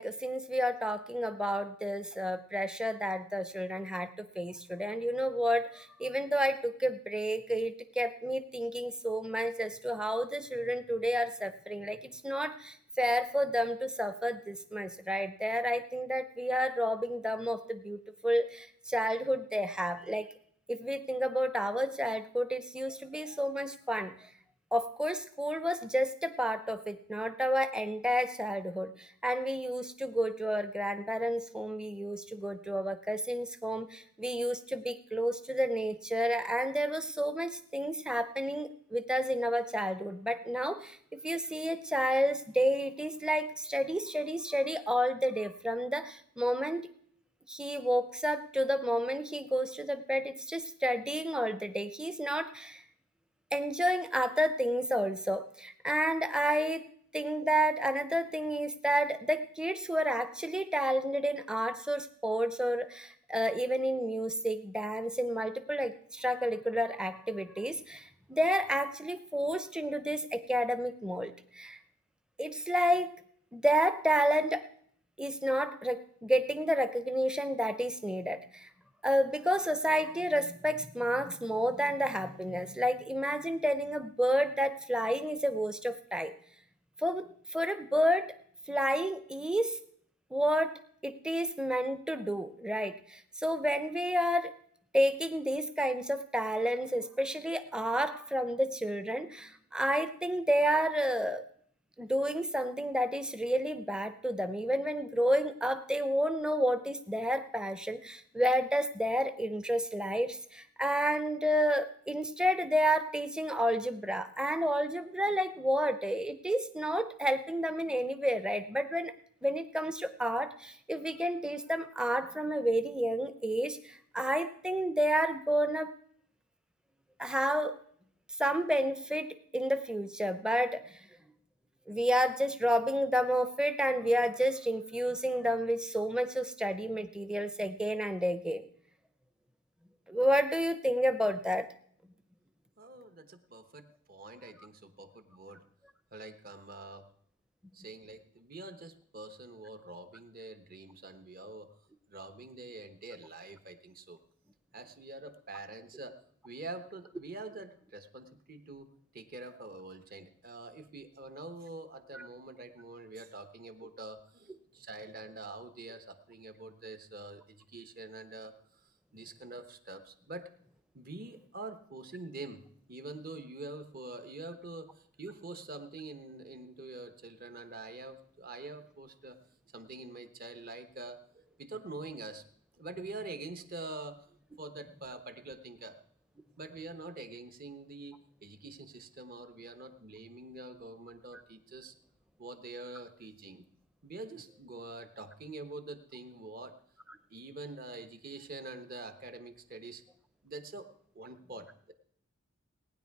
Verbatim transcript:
Since we are talking about this uh, pressure that the children had to face today, and you know what, even though I took a break, it kept me thinking so much as to how the children today are suffering. Like, it's not fair for them to suffer this much, right? There, I think that we are robbing them of the beautiful childhood they have. Like, if we think about our childhood, it's used to be so much fun. Of course, school was just a part of it, not our entire childhood. And we used to go to our grandparents' home, we used to go to our cousins' home, we used to be close to the nature, and there was so much things happening with us in our childhood. But now, if you see a child's day, it is like study, study, study all the day. From the moment he wakes up to the moment he goes to the bed, it's just studying all the day. He's not enjoying other things also. And I think that another thing is that the kids who are actually talented in arts or sports, or uh, even in music, dance, in multiple extracurricular activities, they're actually forced into this academic mold. It's like their talent is not rec- getting the recognition that is needed, uh, because society respects marks more than the happiness. Like, imagine telling a bird that flying is a waste of time. For for a bird, flying is what it is meant to do, right? So when we are taking these kinds of talents, especially art, from the children, I think they are uh, doing something that is really bad to them. Even when growing up, they won't know what is their passion, where does their interest lies. And uh, instead they are teaching algebra, and algebra, like what, it is not helping them in any way, right? But when when it comes to art, if we can teach them art from a very young age, I think they are gonna have some benefit in the future. But we are just robbing them of it, and we are just infusing them with so much of study materials again and again. What do you think about that? Oh, that's a perfect point. I think so. Perfect word. Like I'm uh, saying, like we are just person who are robbing their dreams and we are robbing their entire life. I think so. As we are a parents, uh, we have to we have that responsibility to take care of our old child. Uh, if we uh, now at the moment, right moment, we are talking about a child and uh, how they are suffering about this uh, education and uh, these kind of stuffs, but we are forcing them. Even though you have for you have to you force something in into your children, and i have i have forced uh, something in my child, like uh, without knowing us, but we are against uh, for that pa- particular thing, uh, but we are not against the education system, or we are not blaming the government or teachers what they are teaching. We are just go, uh, talking about the thing what even uh, education and the academic studies, that's a one part.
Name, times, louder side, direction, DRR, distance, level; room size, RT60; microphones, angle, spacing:
voice 1, 0.0-20.3 20.7-24.1 24.7-46.9 47.5-52.8 53.5-56.9 57.1-71.8 72.4-73.2 73.5-74.7 75.2-78.7 79.0-86.3 87.0-88.3 88.7-89.8 90.3-94.5 94.9-101.4 102.0-119.1 119.4-125.9 127.2-127.7 128.4-131.0 131.9-138.7 140.1-141.7 162.1-162.3, equal, 5° right, 11 dB, 0.6 m, -30 dB
voice 2, 142.8-145.6 146.1-147.1 147.7-151.7 152.1-154.2 154.7-168.5 169.1-170.5 170.9-179.4 179.7-182.4 182.8-186.0 186.6-191.9 192.4-193.7 194.0-196.7 197.3-200.0 200.4-200.9 201.1-201.9, right 2 dB, 45° right, 9 dB, 1.0 m, -45 dB
18.5 x 9.6 x 4.7 m, 0.64 s
head